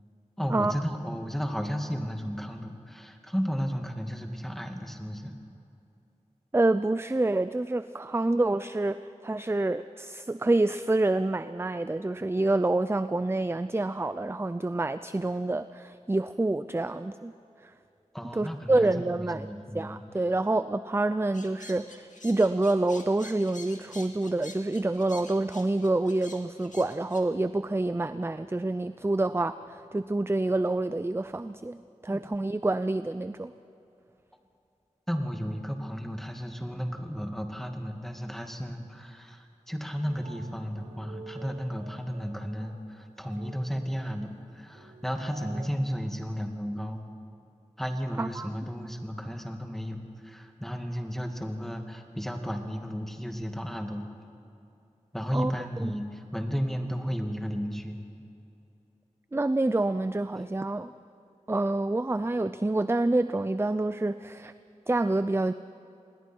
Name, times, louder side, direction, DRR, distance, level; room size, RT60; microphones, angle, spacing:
voice 1, 0.4-5.3 18.1-20.0 32.1-32.2 35.1-47.0 47.8-54.1 55.1-58.0, equal, 5° left, 3 dB, 2.4 m, -33 dB
voice 2, 6.5-17.3 17.6-17.7 18.3-19.5 19.7-33.5 48.2-48.5 55.3-55.5 55.8-55.9 59.3-60.9 61.5-64.5 64.9-65.5, right 2 dB, 20° right, 12 dB, 0.5 m, -27 dB
sound 1, 21.3-27.2, left 3 dB, 90° left, 1.9 m, -47 dB
sound 2, 40.0-45.7, right 4 dB, 85° right, 1.3 m, -49 dB
27.0 x 20.5 x 4.6 m, 2.7 s
wide cardioid pair, 45°, 13 cm